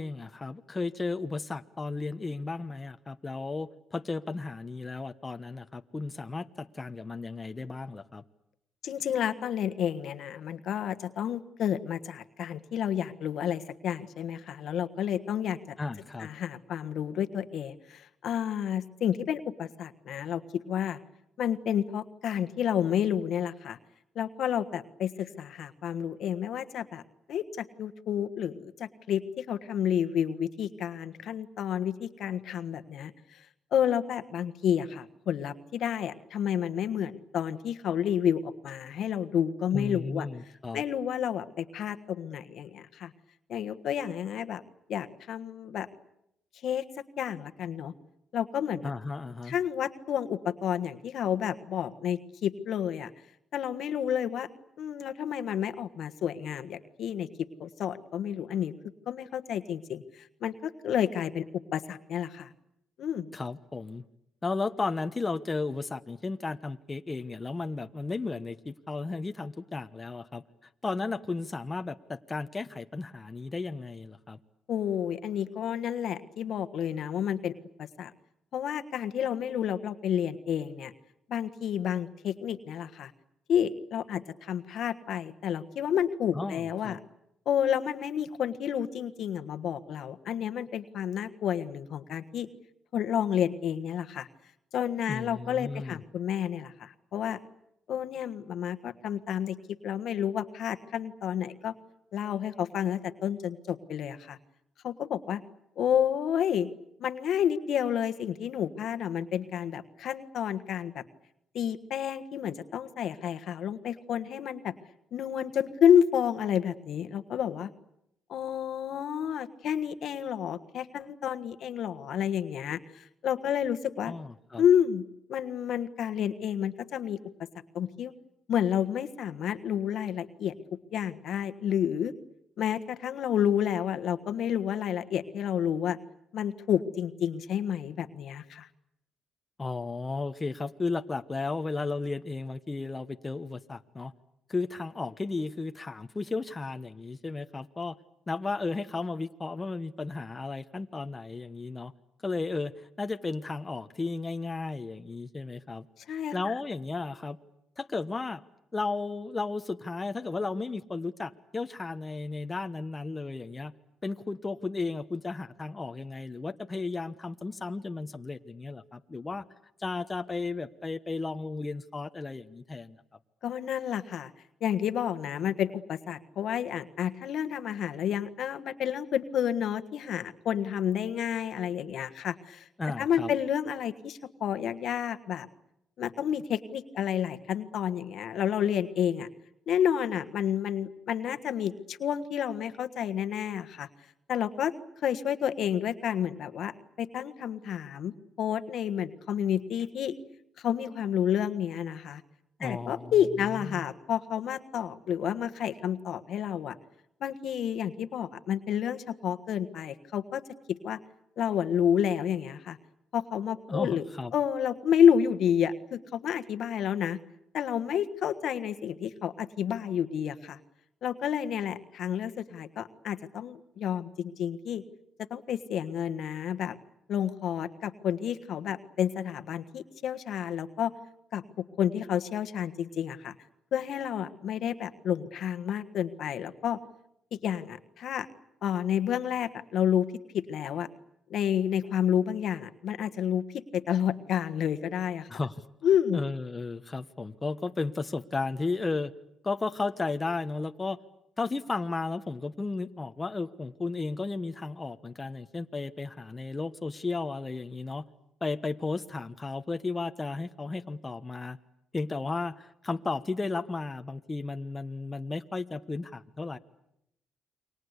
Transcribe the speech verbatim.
เองอะครับเคยเจออุปสรรคตอนเรียนเองบ้างไหมอะครับแล้วพอเจอปัญหานี้แล้วอะตอนนั้นน่ะครับคุณสามารถจัดการกับมันยังไงได้บ้างเหรอครับจริงๆแล้วตอนเรียนเองเนี่ยนะมันก็จะต้องเกิดมาจากการที่เราอยากรู้อะไรสักอย่างใช่ไหมคะแล้วเราก็เลยต้องอยากจะอาศึกครับษาหาความรู้ด้วยตัวเองอ่าสิ่งที่เป็นอุปสรรคนะเราคิดว่ามันเป็นเพราะการที่เราไม่รู้เนี่ยแหละค่ะแล้วพอเราแบบไปศึกษาหาความรู้เองไม่ว่าจะแบบเฮ้ยจากยูทูบหรือจากคลิปที่เขาทำรีวิววิธีการขั้นตอนวิธีการทำแบบเนี้ย เออแล้วแบบบางทีอะค่ะผลลัพธ์ที่ได้อะทำไมมันไม่เหมือนตอนที่เขารีวิวออกมาให้เราดูก็อืไม่รู้มอะครับไม่รู้ว่าเราอะไปพลาดตรงไหนอย่างเงี้ยค่ะอย่างยกตัวอย่างง่ายๆแบบอยากทำแบบเค้กสักอย่างแล้วกันเนาะเราก็เหมือนแบบอะฮะชั่งๆวัดตวงอุปกรณ์อย่างที่เขาแบบบอกในคลิปเลยอะแต่เราไม่รู้เลยว่าอืมแล้วทำไมมันไม่ออกมาสวยงามอย่างที่ในคลิปเขาสอนก็ไม่รู้อันนี้คือก็ไม่เข้าใจจริงๆมันก็เลยกลายเป็นอุปสรรคเนี่ยแหละค่ะอืม ครับผมแล้วแล้วตอนนั้นที่เราเจออุปสรรคอย่างเช่นการทำเค้กเองเนี่ยแล้วมันแบบมันไม่เหมือนในคลิปเขาทั้งๆที่ทำทุกอย่างแล้วอะครับตอนนั้นน่ะคุณสามารถแบบจัดการแก้ไขปัญหานี้ได้ยังไงเหรอครับโอ้ยอันนี้ก็นั่นแหละที่บอกเลยนะว่ามันเป็นอุปสรรคเพราะว่าการที่เราไม่รู้แล้วเราไปเรียนเองเนี่ยบางทีบางเทคนิคเนี่ยแหละค่ะที่เราอาจจะทำพลาดไปแต่เราคิดว่ามันถูกอ๋อแล้วอะครับเออแล้วมันไม่มีคนที่รู้จริงๆอะมาบอกเราอันเนี้ยมันเป็นความน่ากลัวอย่างหนึ่งของการที่ทดลองเรียนเองเนี่ยแหละค่ะจนนะอืเราก็เลยไปถามคุมณแม่เนี่ยแหละค่ะเพราะว่าเออเนี่ยหม่าม้าก็ทำตามในคลิปแล้วไม่รู้ว่าพลาดขั้นตอนไหนก็เล่าให้เขาฟังตั้งแต่ต้นจนจบไปเลยอะค่ะ เขาก็บอกว่าโอ๊ยมันง่ายนิดเดียวเลยสิ่งที่หนูพลาดอะมันเป็นการแบบขั้นตอนการแบบตีแป้งที่เหมือนจะต้องใส่ไข่ขาวลงไปคนให้มันแบบนวลจนขึ้นฟองอะไรแบบนี้เราก็แบบว่าอ๋อแค่นี้เองเหรอแค่ขั้นตอนนี้เองเหรออะไรอย่างเงี้ยเราก็เลยรู้สึกว่าอ้อครับอืมมันมันการเรียนเองมันก็จะมีอุปสรรคตรงที่เหมือนเราไม่สามารถรู้รายละเอียดทุกอย่างได้หรือ แม้กระทั่งเรารู้แล้วอะเราก็ไม่รู้ว่ารายละเอียดที่เรารู้อะมันถูกจริงๆใช่ไหมแบบเนี้ยค่ะ อ๋อโอเคครับคือหลักๆแล้วเวลาเราเรียนเองบางทีเราไปเจออุปสรรคเนาะคือทางออกที่ดีคือถามผู้เชี่ยวชาญอย่างงี้ใช่ไหมครับก็นับว่าเออให้เขามาวิเคราะห์ว่ามันมีปัญหาอะไรขั้นตอนไหนอย่างงี้เนาะก็เลยเออน่าจะเป็นทางออกที่ง่ายๆอย่างงี้ใช่ไหมครับใช่แล้วค่ะอย่างเงี้ยอะครับถ้าเกิดว่าเราเราสุดท้ายอะถ้าเกิดว่าเราไม่มีคนรู้จักเชี่ยวชาญในในด้านนั้นๆเลยอย่างเงี้ยเป็นคุณตัวคุณเองอะคุณจะหาทางออกยังไงหรือว่าจะพยายามทำซ้ำๆจนมันสำเร็จอย่างเงี้ยเหรอครับหรือว่า จะจะไปแบบไปไปลองโรงเรียนคอร์สอะไรอย่างงี้แทนอะครับก็นั่นแหละค่ะอย่างที่บอกนะมันเป็นอุปสรรคเพราะว่าอย่างอ่าถ้าเรื่องทำอาหารเรายังเออมันเป็นเรื่องพื้นๆเนาะที่หาคนทำได้ง่ายอะไรอย่างเงี้ยค่ะแต่อาถ้าครับมันเป็นเรื่องอะไรที่เฉพาะยากๆแบบมันต้องมีเทคนิคอะไรหลายขั้นตอนอย่างเงี้ยแล้วเราเรียนเองอะแน่นอนน่ะมันมันมันน่าจะมีช่วงที่เราไม่เข้าใจแน่ๆอะค่ะ แต่เราก็เคยช่วยตัวเองด้วยการเหมือนแบบว่าไปตั้งคำถามโพสต์ในเหมือนคอมมิวนิตีที่เขามีความรู้เรื่องเนี้ยนะคะอ๋แต่ก็อีกอนั่นแหละค่ะพอเขามาตอบหรือว่ามาไขคำตอบให้เราอะบางทีอย่างที่บอกอะมันเป็นเรื่องเฉพาะเกินไปเขาก็จะคิดว่าเราอะรู้แล้วอย่างเงี้ยค่ะพอเขามาอ๋อพูดหรือครับเออเราก็ไม่รู้อยู่ดีอะคือเขามาอธิบายแล้วนะแต่เราไม่เข้าใจในสิ่งที่เขาอธิบายอยู่ดีอะค่ะ เราก็เลยเนี่ยแหละทางเลือกสุดท้ายก็อาจจะต้องยอมจริงๆที่จะต้องไปเสียเงินนะแบบลงคอร์สกับคนที่เขาแบบเป็นสถาบันที่เชี่ยวชาญแล้วก็กับบุคคลที่เขาเชี่ยวชาญจริงๆอะค่ะเพื่อให้เราอะไม่ได้แบบหลงทางมากเกินไปแล้วก็อีกอย่างอะถ้าเอ่อในเบื้องแรกอะเรารู้ผิดๆแล้วอะในในความรู้บางอย่างอะมันอาจจะรู้ผิดไปตลอดกาลเลยก็ได้อะค่ะอ๋ออืม เออๆครับผมก็ก็เป็นประสบการณ์ที่เออก็ก็เข้าใจได้เนาะแล้วก็เท่าที่ฟังมาแล้วผมก็เพิ่งนึกออกว่าเออของคุณเองก็ยังมีทางออกเหมือนกันอย่างเช่นไปไปหาในโลก social อะไรอย่างงี้เนาะไปไปโพสต์ถามเขาเพื่อที่ว่าจะให้เขาให้คำตอบมาเพียงแต่ว่าคำตอบที่ได้รับมาบางทีมันมันมันไม่ค่อยจะพื้นฐานเท่าไร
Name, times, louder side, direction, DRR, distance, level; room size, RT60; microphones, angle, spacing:
voice 1, 0.0-8.2 15.8-16.3 39.7-40.8 48.8-49.6 63.3-64.0 64.4-70.4 70.8-74.4 86.3-87.0 95.1-96.0 124.1-124.6 139.6-144.1 144.5-148.0 148.3-151.9 152.2-157.4 157.8-158.4 158.7-163.7 164.0-169.4 169.8-173.0 182.8-183.3 202.6-203.1 203.7-203.8 213.7-214.3 245.3-245.6 246.1-249.1 249.4-251.0 251.4-258.1 258.4-261.6 261.9-266.6, left 3 dB, 25° left, 8 dB, 1.2 m, -34 dB
voice 2, 8.8-15.8 16.2-21.0 21.4-23.8 24.1-27.0 27.3-33.4 33.7-40.3 40.7-43.1 43.5-44.6 44.9-45.9 46.6-46.8 47.2-47.9 48.3-48.9 49.4-53.1 53.5-54.5 54.8-58.7 59.1-61.4 61.7-62.5 63.0-63.3 74.7-77.5 77.8-78.1 78.5-80.9 81.3-83.1 83.5-87.0 87.4-92.5 92.9-94.3 94.7-97.4 97.9-99.6 99.8-101.7 102.1-104.4 104.8-105.4 105.8-106.7 107.0-111.0 111.5-114.7 115.1-117.7 118.3-124.1 124.6-125.0 125.3-127.2 127.7-128.1 128.5-130.5 130.9-132.1 132.6-136.0 136.3-138.7 156.1-156.6 173.4-174.3 174.6-182.6 183.0-185.5 186.0-189.3 189.7-193.9 194.3-194.7 195.0-200.1 200.6-202.2 202.6-206.8 207.2-210.4 210.8-211.0 211.4-212.8 213.1-214.0 214.3-217.2 217.5-220.6 221.0-224.8 225.3-226.7 227.1-230.9 231.3-233.3 233.7-236.8 237.3-238.3 238.6-240.1 240.3-240.9 241.3-245.3 245.8-246.2, left 9 dB, 70° left, 9 dB, 1.5 m, -30 dB
28.5 x 24.0 x 8.2 m, 0.79 s
cardioid pair, 90°, 0 cm